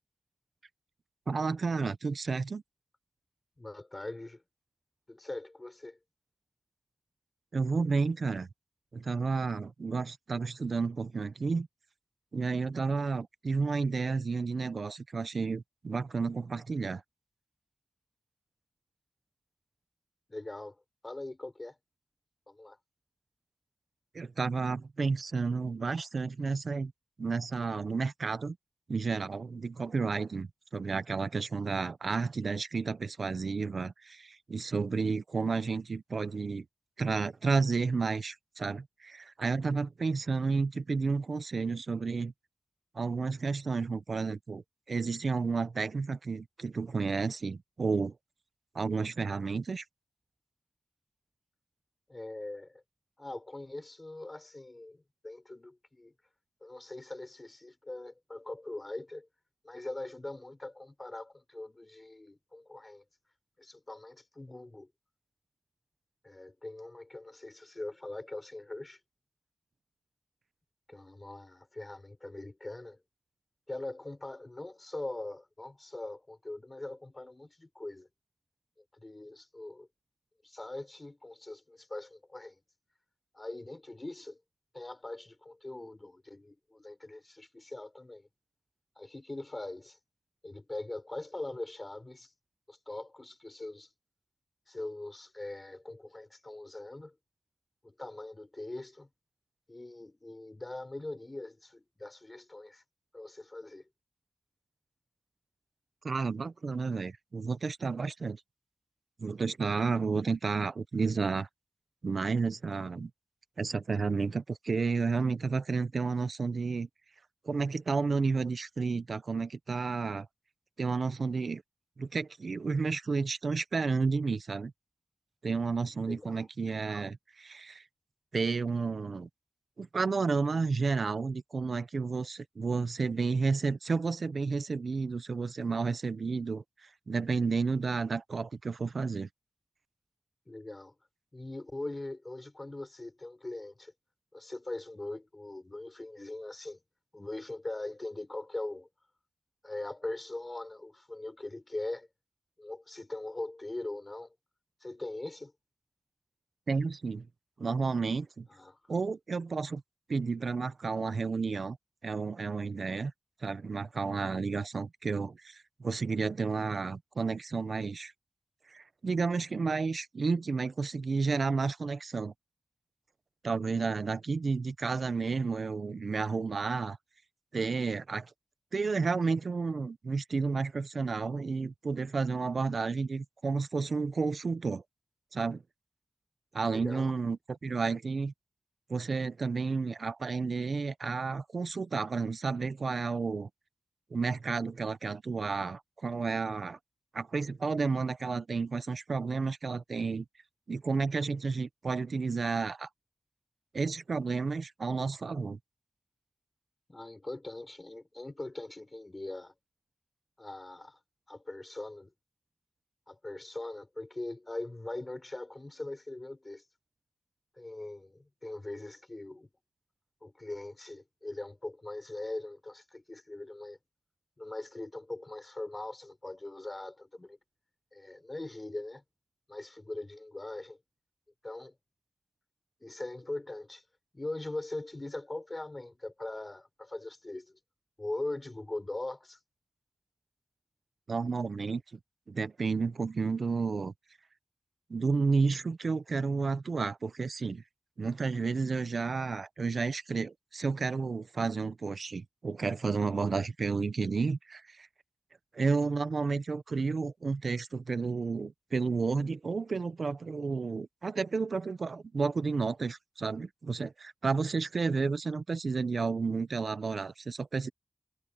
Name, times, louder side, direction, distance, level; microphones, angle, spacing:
voice 1, 1.3-2.6 7.5-8.5 8.9-11.7 12.3-17.0 24.1-26.9 27.2-28.6 28.9-36.6 37.0-42.3 42.9-44.6 44.9-48.2 48.7-49.8 106.0-108.4 109.2-111.5 112.0-113.1 113.6-116.9 117.4-120.3 120.8-121.6 122.0-124.7 125.4-127.8 128.3-129.3 129.8-139.3 156.7-157.3 157.6-158.5 158.9-159.8 160.1-161.8 162.0-163.1 163.4-168.1 168.7-172.3 173.4-177.0 177.5-178.3 178.7-184.8 185.3-185.6 186.5-188.3 188.9-193.5 194.1-196.8 197.1-200.3 200.7-202.9 203.7-205.6 241.1-242.0 242.3-243.9 244.9-247.6 248.0-254.9 255.5-267.7, right 4 dB, 85° right, 0.6 m, -31 dB
voice 2, 3.6-4.4 5.1-6.0 20.3-20.8 21.0-21.8 22.5-22.8 52.1-52.8 53.2-56.1 56.6-59.3 59.6-63.0 63.6-64.9 66.2-69.0 70.9-73.0 73.7-78.1 79.0-79.9 80.4-82.6 83.3-84.4 84.7-88.3 89.0-90.0 90.4-92.3 92.7-93.9 94.7-97.1 97.8-99.1 99.7-102.8 103.1-103.8 126.1-126.5 140.5-140.9 141.3-143.9 144.3-146.8 147.1-148.9 149.6-152.1 152.6-154.3 154.8-155.5 158.5-158.8 186.7-187.1 206.9-209.5 210.4-211.0 211.3-212.1 213.1-216.6 217.6-219.5 220.2-223.8 224.4-227.4 227.9-229.0 229.5-230.8 231.4-231.7 232.8-233.8 234.1-237.6 238.0-239.4, left 2 dB, 35° left, 5.7 m, -41 dB
wide cardioid pair, 75°, 0 cm